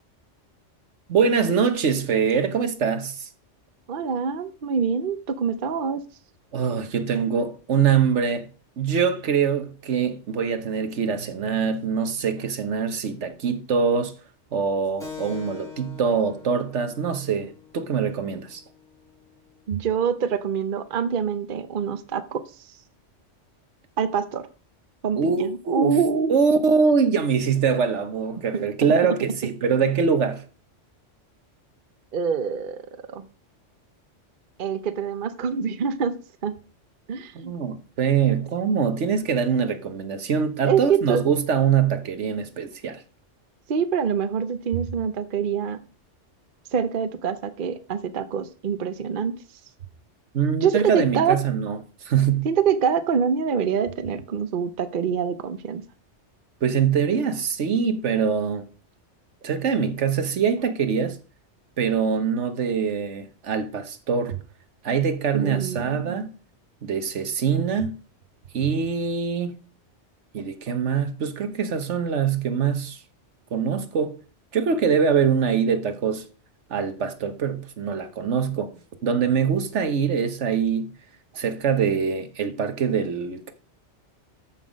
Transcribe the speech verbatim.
Buenas noches, Fer, ¿cómo estás? Hola, muy bien. ¿Tú cómo estás? Oh, yo tengo un hambre. Yo creo que voy a tener que ir a cenar. No sé qué cenar, si taquitos o, o un molotito o tortas, no sé. ¿Tú qué me recomiendas? Yo te recomiendo ampliamente unos tacos al pastor con piña. Uf, Uh, uy, ya me hiciste agua la boca, Fer. Claro que sí, pero ¿de qué lugar? eh, el que te dé más confianza. Oh, Fer, ¿cómo? Tienes que dar una recomendación. A Es que todos tú, nos gusta una taquería en especial. sí, pero a lo mejor tú tienes una taquería cerca de tu casa que hace tacos impresionantes. Mm, Yo siento cerca de que mi cada, casa no. siento que cada colonia debería de tener como su taquería de confianza. Pues en teoría sí, pero cerca de mi casa sí hay taquerías, pero no de al pastor. Hay de carne Mm, asada, de cecina y... ¿Y de qué más? Pues creo que esas son las que más conozco. Yo creo que debe haber una ahí de tacos al pastor, pero pues no la conozco. Donde me gusta ir es ahí cerca de el parque del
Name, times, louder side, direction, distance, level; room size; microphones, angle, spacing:
voice 1, 1.1-3.3 6.5-8.5 8.8-14.1 14.5-18.6 25.2-26.0 26.3-30.4 37.3-43.0 50.3-52.5 56.6-58.7 59.4-61.2 61.8-64.4 64.8-66.3 66.8-68.0 68.5-69.6 70.3-73.0 73.5-74.2 74.5-76.3 76.7-78.7 79.0-80.9 81.3-83.5, right 6 dB, 70° right, 1.3 m, -23 dB
voice 2, 3.9-6.0 19.7-22.4 24.0-24.5 25.0-26.4 28.5-29.1 32.1-32.8 33.1-33.2 34.6-36.2 36.4-36.5 37.1-37.5 40.6-41.2 43.7-45.8 46.7-49.3 50.6-51.4 52.4-55.8 65.3-66.2, right 7 dB, 50° right, 0.9 m, -25 dB
Keyboard (musical), 15.0-20.1, left 6 dB, 5° left, 1.9 m, -44 dB
13.5 x 5.9 x 5.2 m
omnidirectional pair, 1.2 m